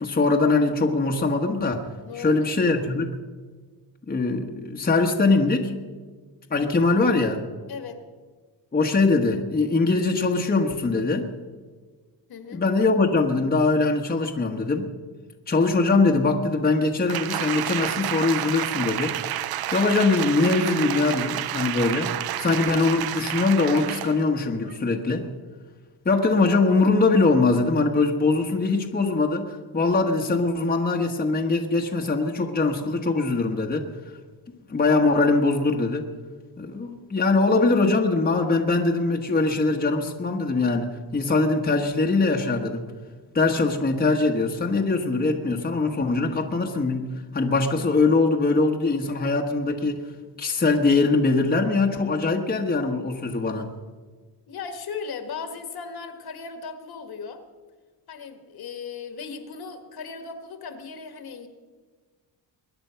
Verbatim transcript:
Sonradan hani çok umursamadım da şöyle bir şey yaşadık. Ee, servisten indik. Ali Kemal var ya, Evet. o şey dedi, "İ- İngilizce çalışıyor musun?" dedi. Hı hı. Ben de yok hocam dedim. Daha öyle hani çalışmıyorum dedim. Çalış hocam dedi. Bak dedi, ben geçerim dedi. Sen geçemezsin, sonra üzülürsün dedi. Yok hocam dedim. Niye üzüleyim ya dedim. Hani böyle. Sanki ben onu düşünüyorum da onu kıskanıyormuşum gibi sürekli. Yok dedim hocam, umurumda bile olmaz dedim. Hani böyle bozulsun diye hiç bozulmadı. Vallahi dedi, sen uzmanlığa geçsen ben geç, geçmesem dedi, çok canım sıkıldı, çok üzülürüm dedi. Bayağı moralim bozulur dedi. Yani olabilir hocam dedim. Ama ben ben dedim hiç öyle şeyleri canım sıkmam dedim yani. İnsan dedim tercihleriyle yaşar dedim. Ders çalışmayı tercih ediyorsan ediyorsundur, etmiyorsan onun sonucuna katlanırsın. Hani başkası öyle oldu böyle oldu diye insan hayatındaki kişisel değerini belirler mi ya? Çok acayip geldi yani o sözü bana. Ya şöyle, bazı insanlar kariyer odaklı oluyor. Hani e, ve bunu kariyer odaklı olurken bir yere hani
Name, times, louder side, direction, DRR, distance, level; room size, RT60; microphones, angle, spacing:
voice 1, 0.0-1.9 2.2-3.1 4.1-5.7 6.5-7.4 8.7-11.3 12.5-14.9 15.5-19.2 19.7-22.1 22.4-25.2 26.0-29.5 29.7-33.9 34.7-36.1 36.6-42.8 43.3-47.1 47.3-50.0 50.4-53.7, left 3 dB, 20° left, 2 dB, 1.3 m, -22 dB
voice 2, 2.0-2.5 4.8-4.9 7.7-8.0 12.3-12.6 34.7-34.8 43.2-43.3 54.5-57.4 58.1-61.5, left 5 dB, 55° left, 7 dB, 1.7 m, -37 dB
Applause, 17.1-24.2 24.7-24.8, right 13 dB, 55° right, 0.5 m, -30 dB
22.0 x 10.5 x 5.7 m, 1.5 s
cardioid pair, 125°, 45 cm